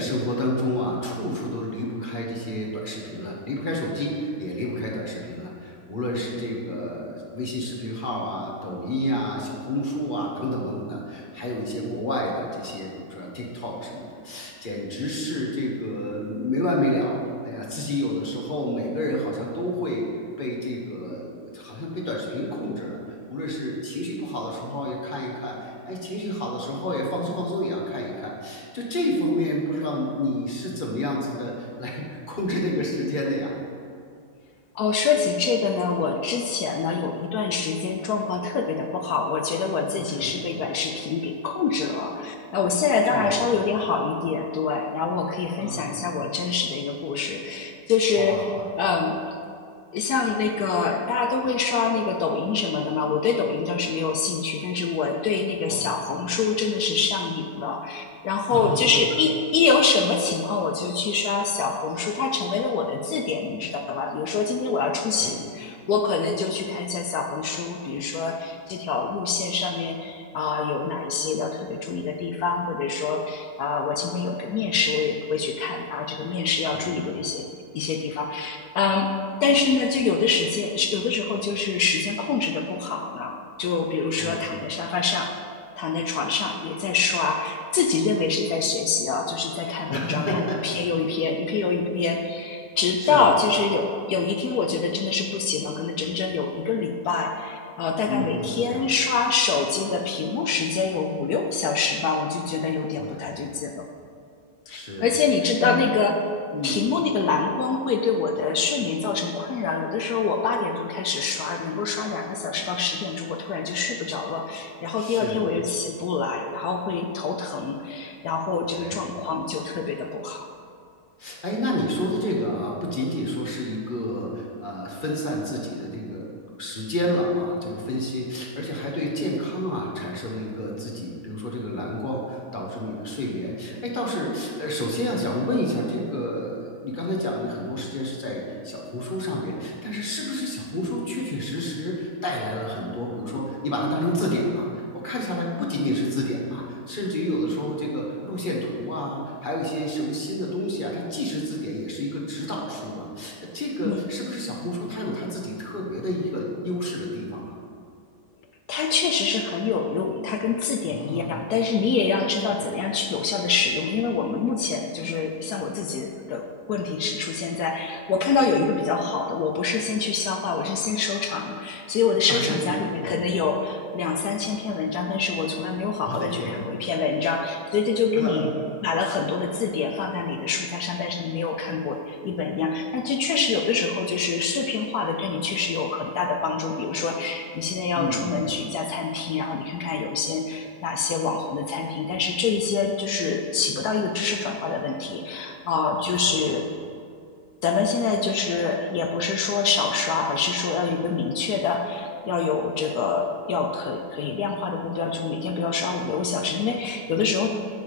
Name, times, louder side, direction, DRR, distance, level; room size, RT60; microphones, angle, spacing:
voice 1, 0.0-20.1 20.4-23.0 23.3-33.5 40.1-40.4 43.1-43.6 45.6-46.0 48.1-48.6 55.7-55.9 58.5-58.8 65.1-65.3 76.7-77.1 84.2-84.4 89.9-90.6 93.0-93.3 98.1-98.9 103.0-103.5 104.7-105.1 105.6-105.7 106.5-106.8 115.0-115.5 118.7-119.0 121.2-126.3 126.6-157.5 160.9-161.3 162.5-162.6 172.3-172.6 173.0-173.2 176.0-176.5 178.1-178.5 187.9-188.4 196.0-196.3, left 1 dB, 35° left, -2 dB, 1.0 m, -29 dB
voice 2, 34.7-49.2 49.9-77.5 77.7-85.3 85.8-103.9 104.7-106.2 106.6-120.5 145.6-145.7 153.8-154.0 158.7-178.5 178.8-196.7 197.6-207.5, left 5 dB, 70° left, 5 dB, 1.0 m, -25 dB
9.4 x 3.5 x 6.4 m, 2.3 s
omnidirectional pair, 1.9 m